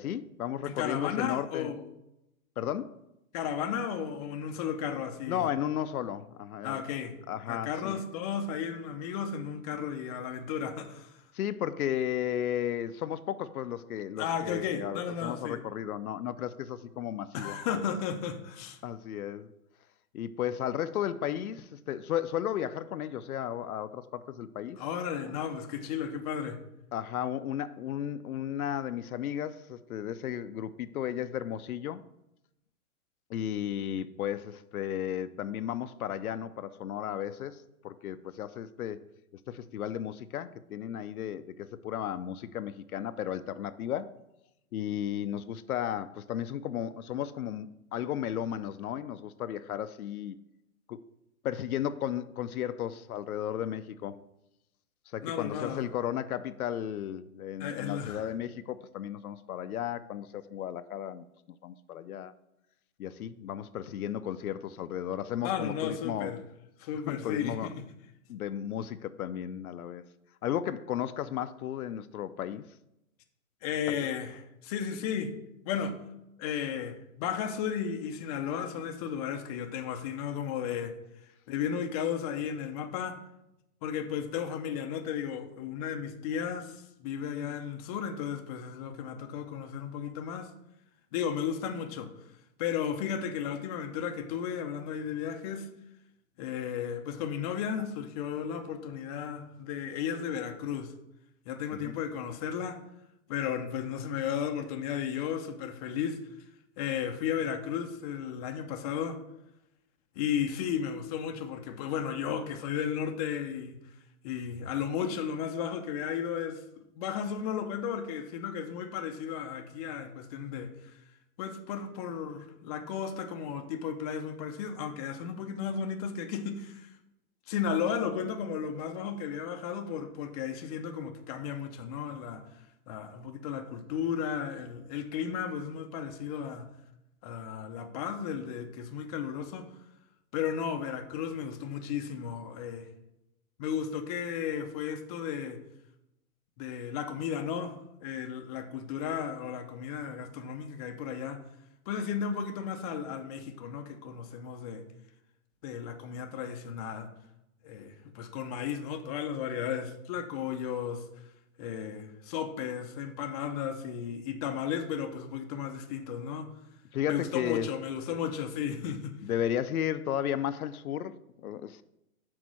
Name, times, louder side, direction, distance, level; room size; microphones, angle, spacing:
voice 1, 0.0-1.8 2.6-3.0 5.3-7.0 7.3-8.0 11.3-17.6 18.8-19.5 20.1-24.8 26.9-32.0 33.3-39.0 39.5-44.2 44.7-50.4 50.9-51.0 51.4-54.2 55.1-62.3 63.0-66.4 67.1-67.7 68.3-70.1 70.4-72.7 73.9-74.1 101.7-101.9 166.9-167.7 169.2-171.8, left 10 dB, 80° left, 0.6 m, -34 dB
voice 2, 0.6-1.8 3.3-5.5 6.6-7.2 7.5-11.1 14.2-15.6 17.3-18.8 24.8-26.6 55.2-55.9 57.6-58.3 65.4-66.4 66.8-67.7 73.6-75.3 75.6-76.0 76.4-81.0 81.5-83.2 83.8-90.5 91.1-92.1 92.6-95.7 96.4-100.9 101.5-102.8 103.3-106.2 106.8-109.2 110.2-113.8 114.2-116.6 117.0-120.7 121.4-126.9 127.5-132.4 132.9-136.7 137.2-139.7 140.3-142.9 143.6-145.6 146.6-151.4 151.9-154.8 155.6-157.1 157.6-161.0 161.6-166.5 167.1-169.2, left 8 dB, 25° left, 0.5 m, -34 dB
6.2 x 4.2 x 6.0 m
hypercardioid pair, 135°, 43 cm